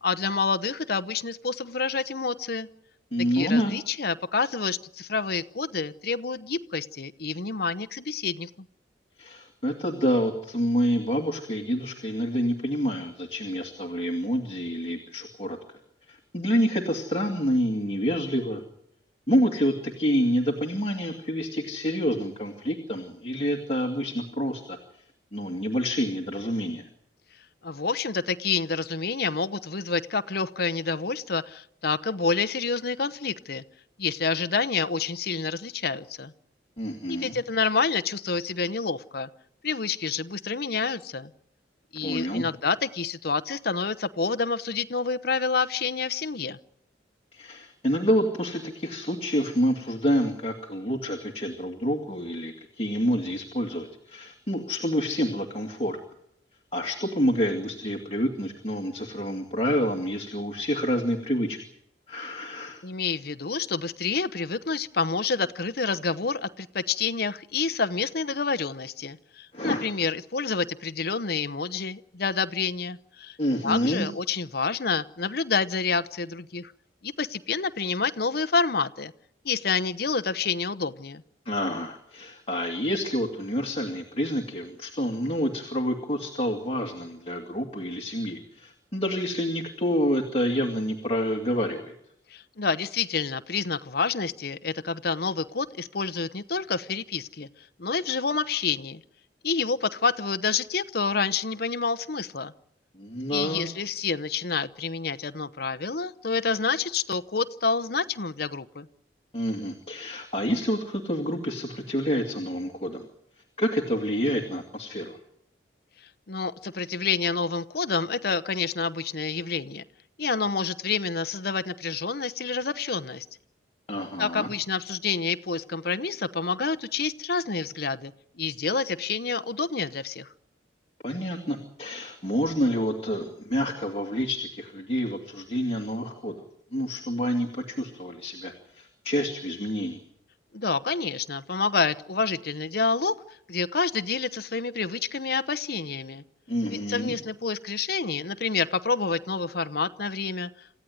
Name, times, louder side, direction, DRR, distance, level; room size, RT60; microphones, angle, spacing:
voice 1, 0.0-2.7 3.3-8.7 27.6-33.6 34.0-36.3 37.1-39.3 39.6-41.3 41.9-46.6 62.8-73.4 73.6-76.7 77.0-79.1 79.4-81.2 92.3-97.5 97.8-99.0 99.4-102.5 103.3-108.9 116.3-119.8 120.2-123.3 124.2-130.3 140.5-143.1 143.5-146.2 146.7-150.5, left 5 dB, 60° left, 13 dB, 0.9 m, -28 dB
voice 2, 3.1-3.8 9.2-15.6 16.1-18.6 19.3-24.8 25.3-26.8 36.8-37.4 42.0-42.5 47.3-56.0 56.7-61.6 62.1-62.8 69.5-69.9 73.4-74.1 81.5-91.9 102.9-103.7 109.3-113.1 113.6-115.2 123.9-124.5 131.0-136.4 136.7-140.0 146.5-147.1, equal, 35° left, 2 dB, 2.4 m, -28 dB
27.5 x 15.0 x 9.4 m, 0.75 s
head